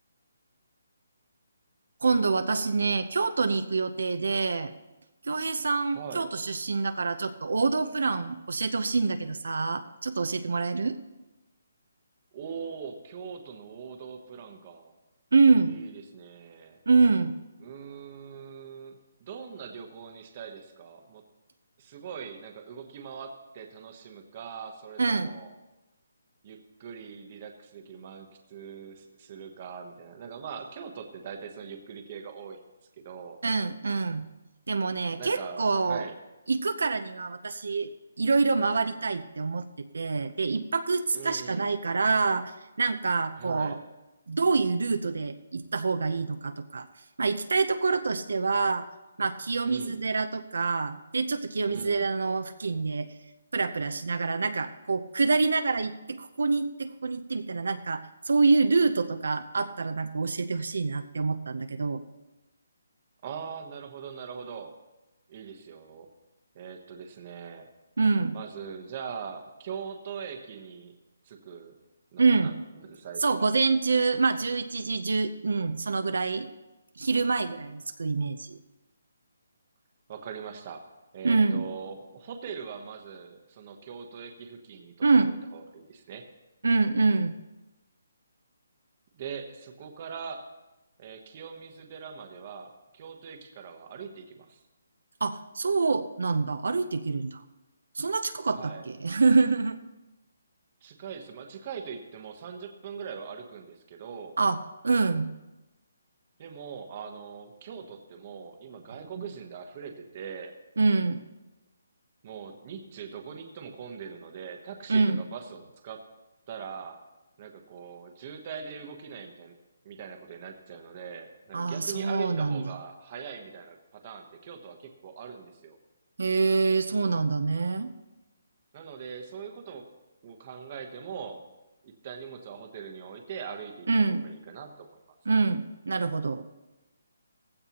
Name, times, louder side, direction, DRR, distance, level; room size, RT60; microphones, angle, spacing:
voice 1, 2.0-4.7 5.3-11.0 15.3-15.7 16.9-17.3 25.0-25.3 33.4-34.3 34.7-36.1 36.5-37.9 38.2-42.5 42.8-43.8 44.3-46.9 47.2-48.9 49.2-53.1 53.5-62.0 68.0-68.4 72.2-72.5 73.2-76.5 77.0-78.6 81.2-81.7 85.0-85.3 86.6-87.4 95.2-97.4 98.0-99.8 104.4-104.6 104.8-105.3 110.8-111.2 114.9-115.2 121.5-122.6 126.2-127.9 133.9-134.2 135.3-136.5, right 4 dB, 70° right, 9 dB, 0.7 m, -26 dB
voice 2, 5.9-6.3 12.3-14.9 15.7-16.8 17.6-21.2 21.8-25.5 26.4-32.6 33.0-33.4 35.2-36.2 41.1-41.7 43.4-43.8 49.6-50.0 51.6-52.1 63.2-64.7 65.3-66.1 66.5-67.7 68.3-71.0 71.2-71.8 72.1-73.5 80.1-80.8 81.1-86.3 89.1-90.5 91.0-94.6 98.5-98.9 100.8-104.4 106.4-110.5 112.2-116.1 116.5-117.0 117.4-119.6 119.8-125.8 128.7-129.9 130.2-131.4 131.8-135.0, right 6 dB, 25° right, 5 dB, 1.0 m, -41 dB
17.5 x 15.5 x 3.0 m, 1.0 s
hypercardioid pair, 180°, 0 cm